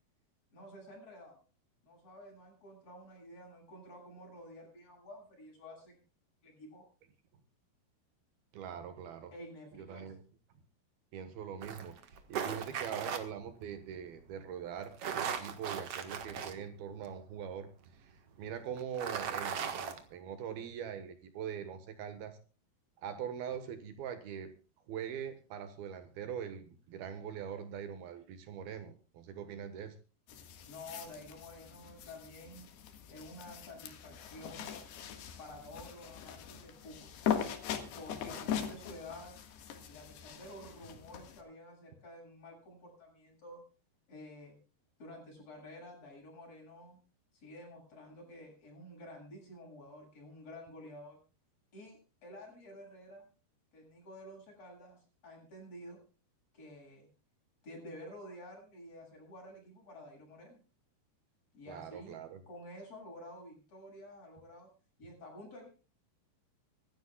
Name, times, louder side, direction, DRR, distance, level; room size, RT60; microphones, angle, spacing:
voice 1, 0.5-1.4 1.8-6.0 6.4-6.8 9.3-10.1 30.7-32.7 33.1-34.7 35.4-37.1 37.9-39.4 39.9-43.6 44.1-44.6 45.0-47.0 47.3-51.2 51.7-53.3 53.7-56.0 56.5-57.1 57.6-60.6 61.5-62.2 62.5-64.7 65.0-65.7, left 1 dB, 35° left, 0 dB, 8.4 m, -51 dB
voice 2, 8.5-9.3 9.7-10.2 11.1-22.4 23.0-24.5 24.9-29.9 61.7-62.4, right 8 dB, 70° right, 9 dB, 3.2 m, -43 dB
Gravel on asphalt, 11.6-13.2 14.8-16.5 17.0-17.1 18.8-20.0, right 7 dB, 55° right, 1.9 m, -37 dB
sound 1, 30.3-41.4, left 8 dB, 70° left, 3.7 m, -41 dB
25.5 x 12.5 x 2.4 m, 0.35 s
omnidirectional pair, 4.8 m